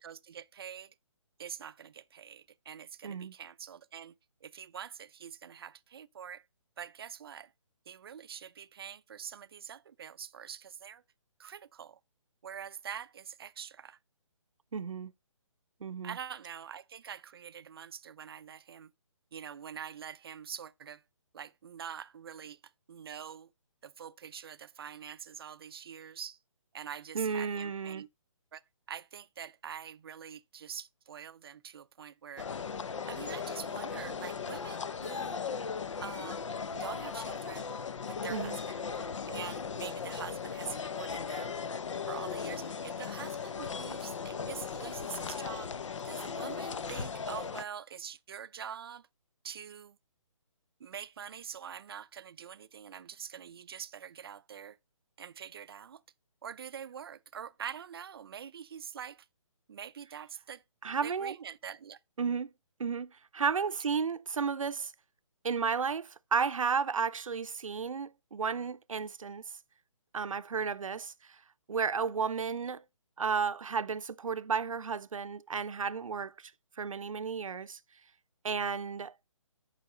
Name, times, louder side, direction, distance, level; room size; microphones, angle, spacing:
voice 1, 0.0-0.9 1.4-4.1 4.4-6.4 6.8-7.5 7.9-11.0 11.4-12.0 12.4-14.0 16.0-18.9 19.3-21.0 21.3-23.5 23.8-26.4 26.7-28.1 28.5-28.6 28.9-32.5 33.1-35.4 36.0-36.4 36.7-37.7 38.0-38.9 39.3-41.6 42.1-45.7 46.0-49.1 49.4-50.0 50.8-54.8 55.2-56.0 56.4-59.3 59.7-60.6 61.0-62.0, right 8 dB, 45° right, 0.5 m, -45 dB
voice 2, 3.0-3.3 14.7-15.1 15.8-16.2 27.1-28.0 38.3-38.6 60.8-61.3 62.2-62.5 62.8-64.9 65.4-69.4 70.1-71.4 71.7-72.8 73.2-76.5 76.8-77.8 78.4-79.1, right 6 dB, 80° right, 0.7 m, -33 dB
sound 1, 32.4-47.6, left 6 dB, 65° left, 0.8 m, -37 dB
9.2 x 5.8 x 4.2 m
hypercardioid pair, 155°, 17 cm